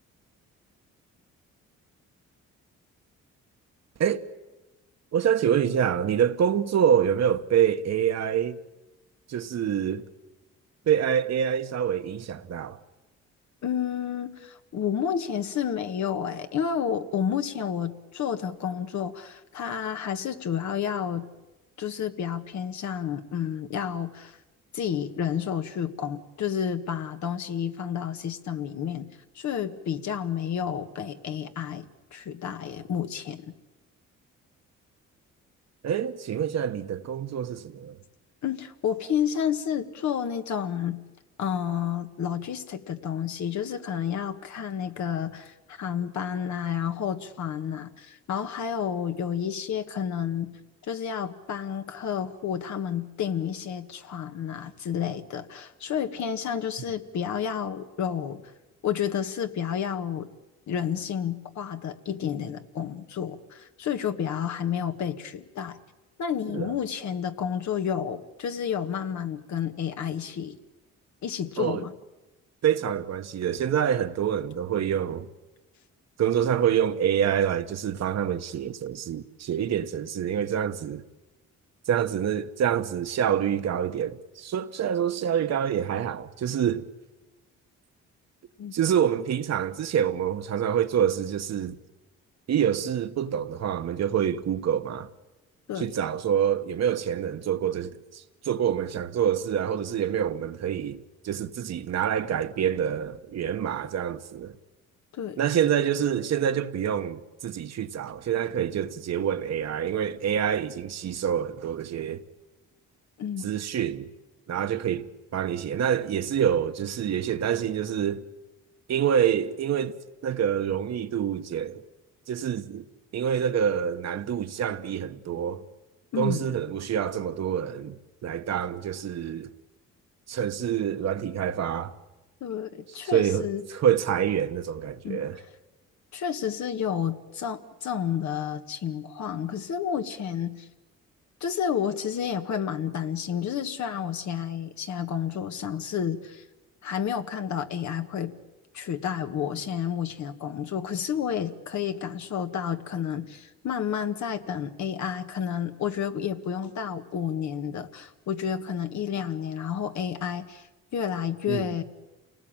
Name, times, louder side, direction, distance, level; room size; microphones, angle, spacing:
voice 1, 5.1-8.6 9.3-10.0 10.9-12.8 35.8-38.0 66.5-66.8 71.6-71.9 72.6-75.3 76.2-81.0 81.9-86.9 88.7-91.8 92.5-95.1 95.8-104.5 105.4-112.2 113.4-114.1 114.5-118.2 118.9-120.0 120.2-121.8 122.3-122.9 123.1-125.6 126.2-129.5 130.3-131.9 133.1-135.4 161.5-161.7, right 9 dB, 60° right, 1.3 m, -26 dB
voice 2, 13.6-21.2 21.8-24.4 24.7-29.1 29.3-33.5 38.4-41.0 41.4-50.5 50.8-58.4 58.8-60.3 60.7-65.8 66.2-70.6 71.2-71.9 88.6-88.7 95.7-95.9 105.1-105.4 113.2-113.5 126.1-126.6 132.4-133.6 135.0-135.2 136.1-140.7 141.4-146.4 146.8-148.3 148.7-160.7 160.9-161.8, left 8 dB, 65° left, 1.7 m, -30 dB
28.5 x 19.0 x 9.0 m
cardioid pair, 90°, 30 cm